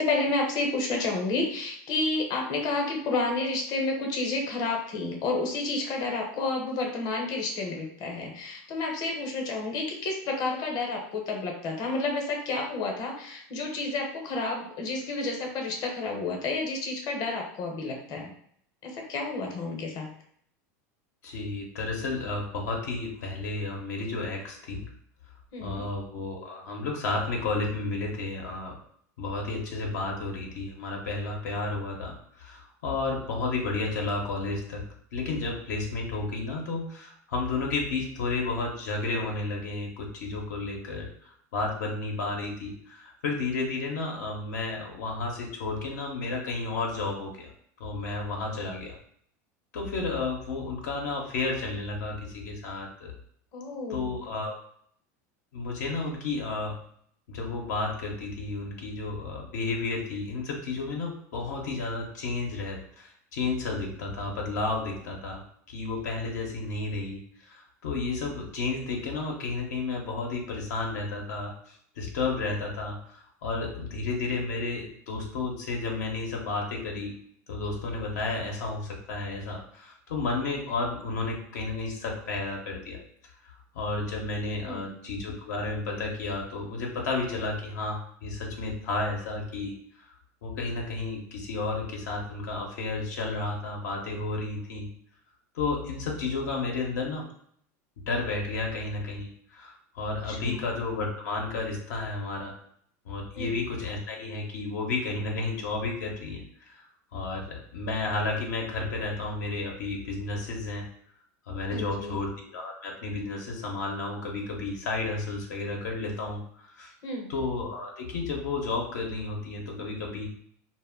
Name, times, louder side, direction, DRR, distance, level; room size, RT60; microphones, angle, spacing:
voice 1, 0.0-18.3 18.8-20.1 25.5-25.9 53.5-54.2 84.6-85.0 100.3-100.7 103.3-103.6 111.7-112.2 117.0-117.3, left 3 dB, 45° left, 1 dB, 0.7 m, -30 dB
voice 2, 21.2-24.8 25.6-28.7 29.2-34.8 35.1-47.5 47.8-48.9 49.7-53.1 53.9-54.6 55.5-56.7 57.3-65.4 65.7-77.1 77.5-83.0 83.4-90.1 90.4-94.9 95.5-97.3 98.1-102.5 103.0-106.9 107.1-110.8 111.5-116.9 117.3-120.3, left 3 dB, 85° left, 0 dB, 0.7 m, -32 dB
2.2 x 2.0 x 3.5 m, 0.64 s
supercardioid pair, 110°, 9 cm